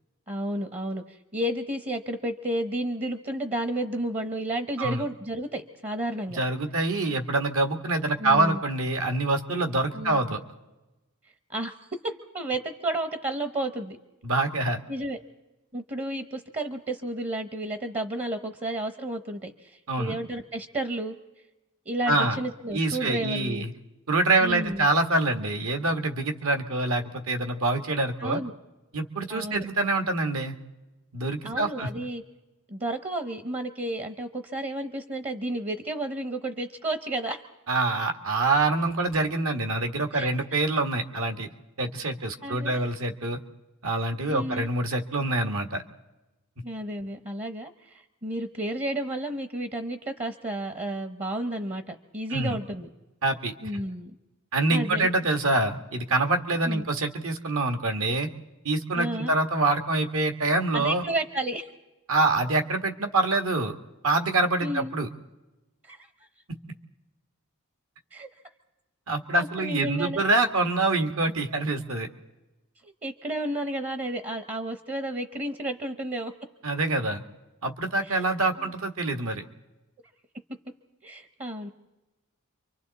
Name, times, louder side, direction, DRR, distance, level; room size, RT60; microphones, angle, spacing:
voice 1, 0.3-6.4 8.2-8.6 9.9-10.2 11.5-11.7 12.0-14.0 14.9-15.2 15.7-21.1 21.9-23.7 24.4-24.9 28.2-28.5 29.3-29.7 31.4-32.2 32.7-37.4 40.1-40.3 42.4-42.8 44.3-44.7 46.6-52.9 53.6-54.1 54.7-55.1 56.6-56.9 59.0-59.3 60.7-61.7 64.6-64.9 65.8-66.0 68.1-68.3 69.3-70.2 72.8-76.3 78.0-78.2 78.6-78.7 81.0-81.7, right 1 dB, 30° right, 8 dB, 0.9 m, -32 dB
voice 2, 6.3-10.4 14.2-14.8 19.9-20.1 22.1-22.4 22.7-23.7 24.1-28.4 28.9-30.6 31.1-31.9 37.7-41.5 41.8-43.4 43.8-45.8 52.3-52.6 53.2-53.5 54.5-58.3 58.7-61.0 62.1-63.8 64.0-65.1 69.1-72.1 76.6-77.2 77.6-79.4, right 2 dB, 70° right, 5 dB, 1.7 m, -25 dB
29.5 x 24.5 x 4.1 m, 1.0 s
head